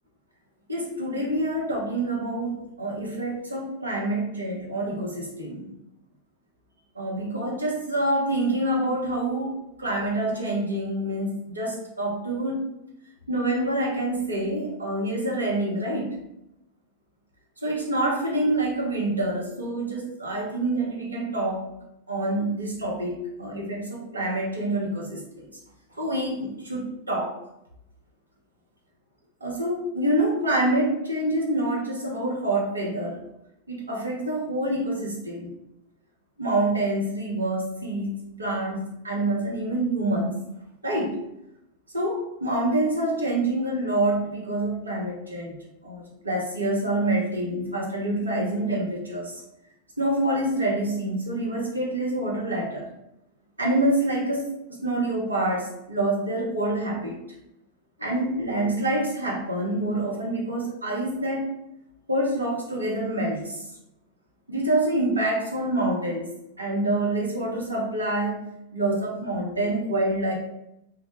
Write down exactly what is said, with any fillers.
Yes, today we are talking about uh, effects of climate change on ecosystem. Uh, because just uh, thinking about how climate are changing means just up to November, I can say uh, here's a raining, right? So it's not feeling like a winter. So just I think that we can talk on this topic, uh, effects of climate change on ecosystems. So we should talk. Uh, so, you know, climate change is not just about hot weather, it affects the whole ecosystem. Mountains, rivers, seas, plants, animals, and even humans. Right? So, mountains are changing a lot because of climate change. Uh, glaciers are melting faster due to rising temperatures. Snowfall is reducing, so rivers get less water later. Animals like s- snow leopards lost their cold habit. And landslides happen more often because ice that holds rocks together melts. These are the impacts on mountains and uh, less water supply, loss of mountain wildlife,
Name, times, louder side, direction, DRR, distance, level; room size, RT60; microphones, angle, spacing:
voice 1, 0.7-5.7 6.9-12.7 13.3-16.2 17.6-21.7 22.1-25.5 25.9-27.4 29.4-33.2 33.7-35.5 36.4-40.4 40.8-41.2 41.9-45.6 45.8-49.3 50.0-52.9 53.6-57.2 58.0-61.5 62.1-63.7 64.5-66.3 66.6-68.4 68.7-70.3, right 1 dB, 80° right, -3 dB, 0.7 m, -26 dB
2.0 x 2.0 x 2.9 m, 0.85 s
figure-of-eight pair, 90°, 0 cm